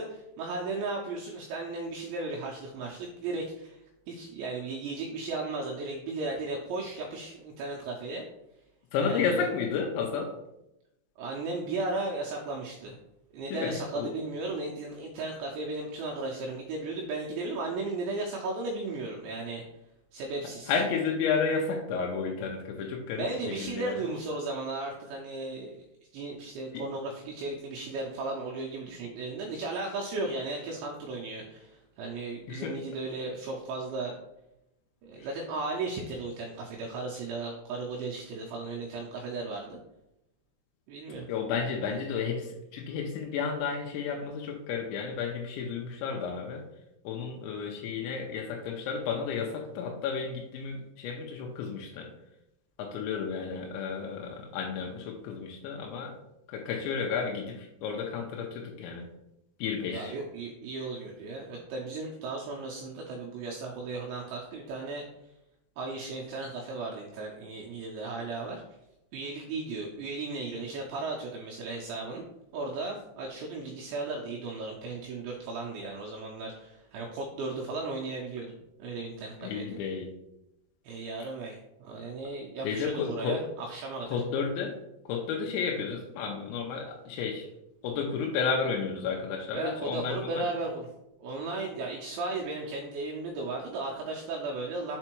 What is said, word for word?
Mahallede ne yapıyorsun? İşte annen bir şeyler veriyor, harçlık marşlık. Giderek hiç yani yiyecek bir şey almazlar. Direkt bir lira direkt koş yapış internet kafeye. Sana da yasak mıydı Hasan? Annem bir ara yasaklamıştı. Neden yasakladı bilmiyorum. İnternet kafeye benim bütün arkadaşlarım gidebiliyordu. Ben gidebiliyorum. Annemin neden yasakladığını bilmiyorum. Yani sebepsiz. Herkesin bir ara yasaktı abi o internet kafe. Çok garip. Bence bir şeyler yani. Duymuş o zamanlar artık hani işte pornografik içerikli bir şeyler falan oluyor gibi düşündüklerinden. Hiç alakası yok yani. Herkes Counter oynuyor. Hani bizimki de öyle çok fazla. Zaten aile eşittirdi o internet kafede. Karısıyla, karı koca eşittirdi falan öyle internet kafeler vardı. Bilmiyorum. Yo bence bence de o hepsi. Çünkü hepsinin bir anda aynı şeyi yapması çok garip yani. Bence bir şey duymuşlardı abi. Onun e, şeyine yasaklamışlardı. Bana da yasaktı. Hatta benim gittiğimi şey yapınca çok kızmıştı. Hatırlıyorum yani. E, annem çok kızmıştı ama ka kaçıyor abi gidip orada counter atıyorduk yani. bir beş. Ya yok iyi, iyi oluyordu ya. Hatta bizim daha sonrasında tabii bu yasak olayı falan kalktı. Bir tane Ayşe internet kafe vardı internet İngilizce'de hala var. Üyelikli diyor. Üyeliğinle ilgili. İçine para atıyordum mesela hesabın. Orada açıyordum. Bilgisayarlar da iyiydi onların. Pentium dört falandı yani o zamanlar. Hani kod dördü falan oynayabiliyordum. Öyle bir internet kafeydi. E yarım bey. Yani yapışıyorduk oraya. Akşama kadar. Kod dördü. Kod dördü şey yapıyoruz. Abi normal şey. Oda kurup beraber oynuyoruz arkadaşlar. Evet, oda kurup beraber. Online ya X-File benim kendi evimde de vardı da arkadaşlar da böyle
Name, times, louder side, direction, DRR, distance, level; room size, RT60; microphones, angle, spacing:
voice 1, 0.0-8.3 9.0-9.5 11.2-13.0 13.3-19.6 20.1-20.7 23.2-25.8 26.1-34.2 35.0-39.8 40.9-41.3 41.8-42.0 59.9-65.0 65.8-68.6 69.1-72.2 72.5-79.6 80.8-84.2 89.5-90.9 91.2-95.0, right 3 dB, 85° right, -1 dB, 2.7 m, -35 dB
voice 2, 8.9-10.3 13.5-14.1 20.7-24.0 26.7-26.8 32.5-32.8 35.2-35.3 41.3-46.6 47.0-52.1 52.8-56.1 56.5-59.0 59.6-60.1 79.4-80.1 82.6-83.4 84.1-84.7 85.1-87.5 87.8-90.5, left 5 dB, 80° left, 1 dB, 2.6 m, -32 dB
6.8 x 4.4 x 4.5 m, 0.87 s
omnidirectional pair, 6.0 m